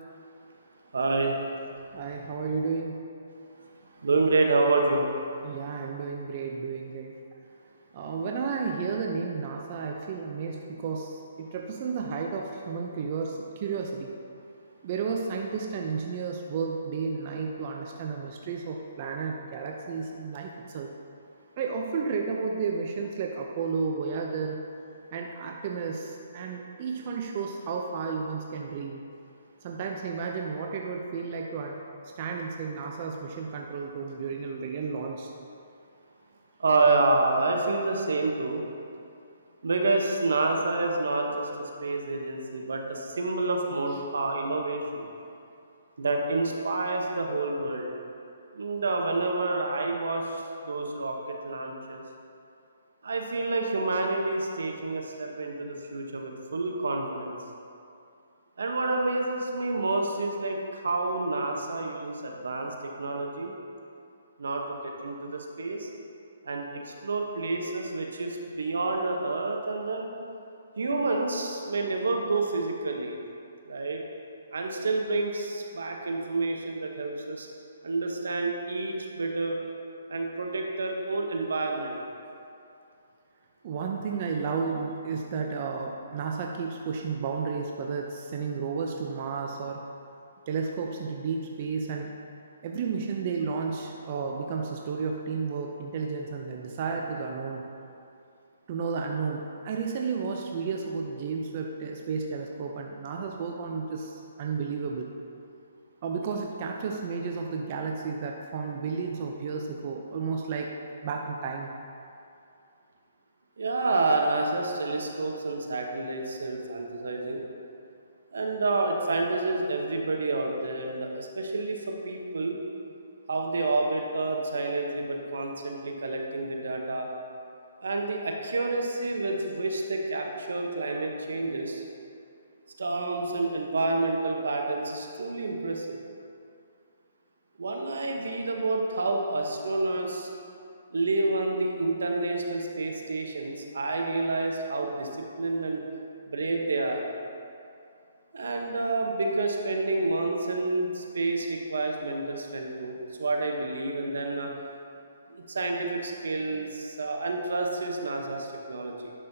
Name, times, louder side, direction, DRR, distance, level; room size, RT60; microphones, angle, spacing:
voice 1, 0.9-1.4 4.0-5.0 36.6-38.6 39.6-45.1 46.0-47.9 48.5-52.0 53.0-57.3 58.6-63.5 64.4-65.9 66.5-70.1 70.8-73.2 73.7-74.0 74.5-77.5 77.8-79.6 80.1-82.0 113.6-117.4 118.3-122.6 123.3-127.1 127.8-131.8 132.8-136.0 137.6-140.3 140.9-145.8 146.3-147.0 148.3-154.5 155.3-159.1, right 3 dB, 80° right, 2 dB, 1.0 m, -28 dB
voice 2, 1.9-3.0 5.4-7.2 7.9-14.1 14.8-20.9 21.6-24.6 25.1-29.0 29.6-31.8 32.2-35.3 83.6-89.8 90.5-92.1 92.6-97.6 98.7-105.1 106.0-110.7 111.0-111.7, right 5 dB, 40° right, 1 dB, 0.6 m, -32 dB
11.0 x 5.5 x 2.8 m, 2.6 s
hypercardioid pair, 145°, 0 cm